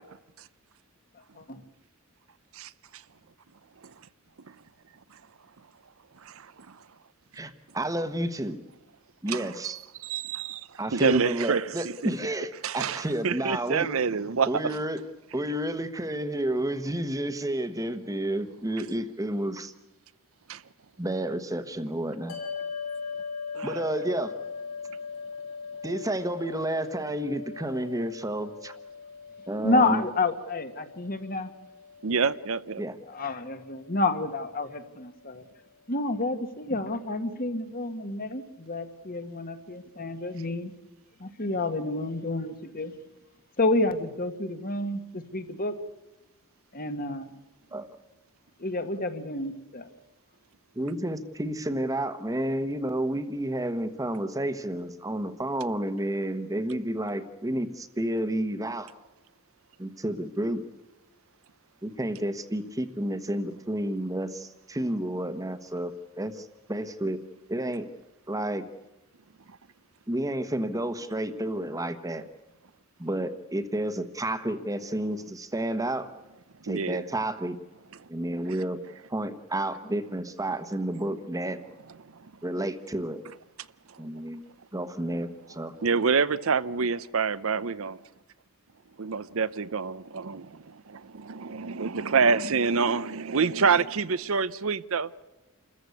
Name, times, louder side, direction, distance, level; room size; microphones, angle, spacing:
voice 1, 2.5-3.0 3.8-3.9 4.4-4.6 6.2-6.8 9.3-12.1 12.6-14.5 20.5-20.6 23.5-23.8 32.0-32.8 76.7-77.0 78.5-78.6 82.0-82.1 83.9-84.0 85.8-88.0 89.0-95.1, right 5 dB, 65° right, 0.7 m, -27 dB
voice 2, 7.3-8.6 9.2-9.7 10.8-13.9 14.5-15.0 15.3-19.7 21.0-22.4 23.6-24.4 25.8-28.7 29.5-30.0 32.8-32.9 47.7-47.9 50.7-58.9 59.8-60.6 61.8-67.2 67.5-67.9 68.3-68.7 70.1-72.2 73.0-76.1 76.6-77.6 78.1-78.8 79.1-81.6 82.4-83.2 84.0-84.4 84.7-85.7, right 1 dB, 15° right, 1.2 m, -30 dB
sound 1, 22.3-34.8, left 5 dB, 65° left, 5.9 m, -40 dB
voice 3, 29.6-31.5 33.1-35.4 35.9-40.7 41.2-42.9 43.6-45.7 46.7-47.3 48.6-49.9, left 2 dB, 40° left, 1.7 m, -29 dB
28.0 x 14.5 x 8.4 m
head